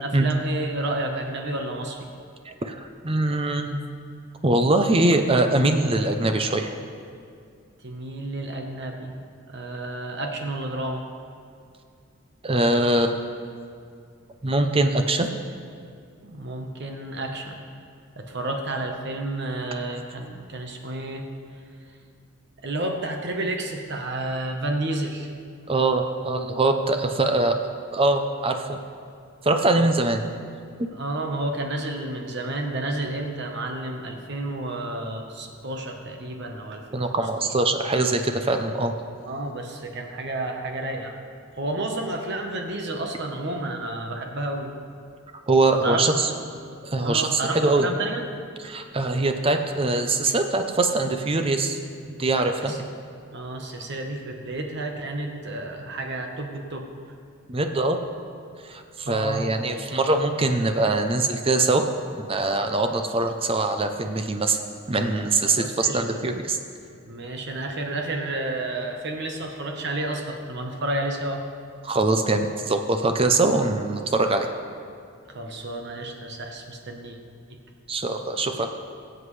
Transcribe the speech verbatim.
افلام مم. ايه رايك، اجنبي ولا مصري؟ مم. والله آه، أميل للأجنبي شوية. تميل للاجنبي. آه، اكشن ولا دراما؟ آه، ممكن أكشن. ممكن اكشن. اتفرجت على الفيلم، آه، كان كان اسمه ايه؟ اللي هو بتاع تريبل اكس بتاع آه، فان ديزل. اه اه اللي هو بتاع ف... اه آه، عارفه. اتفرجت عليه من زمان. اه، ما هو كان نازل من زمان. ده نازل امتى يا معلم؟ ألفين وستاشر تقريبا او ألفين وخمستاشر. ألفين وخمستاشر حاجة زي كده فعلا اه. اه، بس كان حاجه حاجه رايقه. هو معظم افلام فان ديزل اصلا عموما انا بحبها قوي. هو هو تعرف؟ شخص هو اه، شخص تعرف حلو له افلام قوي. تانية؟ آه هي بتاعت آه، السلسلة بتاعت فاست أند فيوريوس دي عارفها. الس... اه، السلسله دي في بدايتها كانت آه، حاجه توب التوب. بجد اه. اه، فيعني في مرة ممكن نبقى ننزل كده سوا، ن- نقعد نتفرج سوا على فيلم لي مثلا من سلسلة فاست أند قشطه. فيوريوس. ماشي، انا اخر اخر آه، فيلم لسه ما اتفرجتش عليه اصلا، لما نتفرج عليه سوا. خلاص جامد، نظبطها كده سوا ونتفرج عليه. خلصانه قشطه يا سحس، مستنيك. إن شاء الله أشوفك.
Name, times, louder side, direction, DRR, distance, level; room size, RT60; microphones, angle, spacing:
voice 1, 0.0-2.1 7.8-9.1 9.5-11.0 16.2-17.6 18.2-21.2 22.6-25.3 29.8-29.9 30.9-37.5 39.3-41.1 41.5-44.7 45.8-46.3 47.0-48.3 52.6-52.8 53.3-56.9 59.1-59.4 65.4-66.0 67.1-71.4 75.3-77.2, right 2 dB, 55° right, 3 dB, 1.1 m, -31 dB
voice 2, 2.5-2.8 3.0-3.8 4.4-6.8 12.4-13.2 14.4-15.3 25.7-27.6 27.9-28.8 29.4-30.3 36.9-38.9 45.5-46.3 46.8-47.9 48.6-51.8 52.2-52.7 57.5-58.0 58.6-61.8 62.3-64.6 64.9-66.6 71.8-74.5 77.9-78.7, right 2 dB, 25° right, 6 dB, 0.6 m, -22 dB
21.0 x 7.9 x 3.3 m, 2.3 s
head